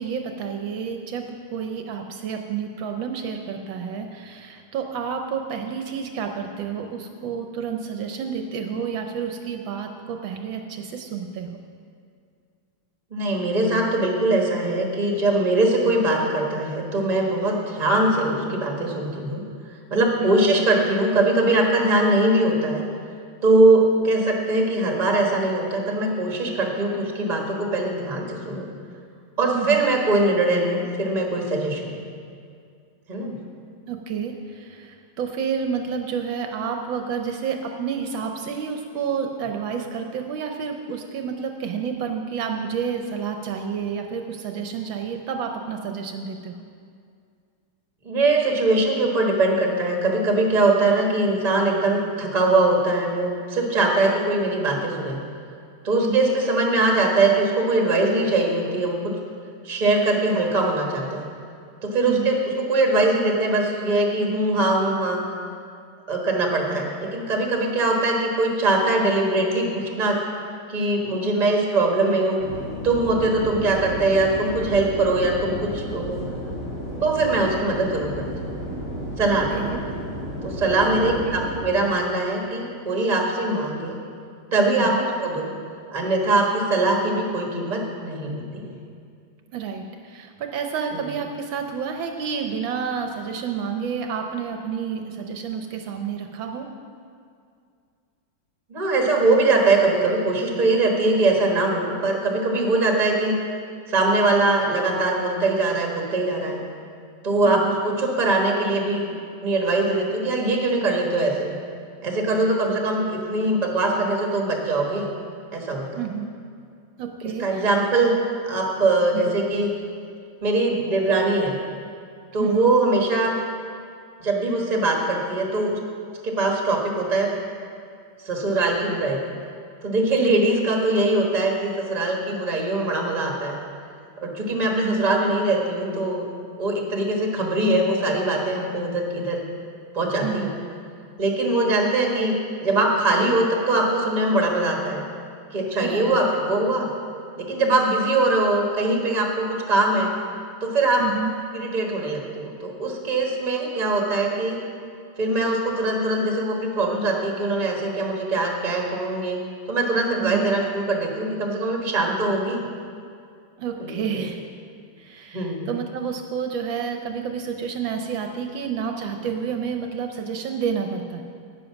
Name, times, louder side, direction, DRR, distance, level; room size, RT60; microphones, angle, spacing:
voice 1, 0.0-11.6 20.2-20.5 29.5-29.9 33.9-46.6 56.0-56.3 62.1-62.4 79.5-79.8 80.9-81.4 84.8-85.1 89.5-96.7 107.4-107.8 116.0-116.3 117.0-117.7 119.1-119.3 122.4-122.7 130.2-130.4 134.8-135.1 140.2-140.6 145.8-146.1 151.0-151.3 160.2-160.5 163.6-164.4 165.0-171.2, right 7 dB, 75° right, 4 dB, 1.3 m, -29 dB
voice 2, 13.1-19.4 19.9-22.8 23.4-28.6 29.4-32.0 33.1-33.3 48.0-55.2 55.8-59.0 59.6-61.3 61.8-62.3 62.7-65.2 66.1-70.2 70.7-72.4 72.8-76.2 77.0-78.5 79.2-79.6 80.4-84.0 84.5-84.9 85.2-85.5 85.9-88.7 90.9-91.0 98.7-103.3 103.9-106.6 107.2-109.1 109.4-111.5 112.0-115.1 115.5-116.0 117.4-118.1 118.4-119.7 120.4-121.6 122.3-123.3 124.2-125.8 126.2-127.3 128.2-129.2 129.8-133.6 134.2-136.2 136.6-139.4 139.9-140.5 141.2-142.3 142.6-145.0 145.5-146.9 147.4-150.1 150.6-151.0 151.5-154.6 155.2-159.4 159.7-162.6 163.8-164.2 165.3-165.7, right 2 dB, 25° right, 0 dB, 1.3 m, -22 dB
sound 1, 72.4-81.6, equal, 75° left, 4.3 m, -32 dB
10.5 x 9.2 x 6.0 m, 2.3 s
omnidirectional pair, 2.2 m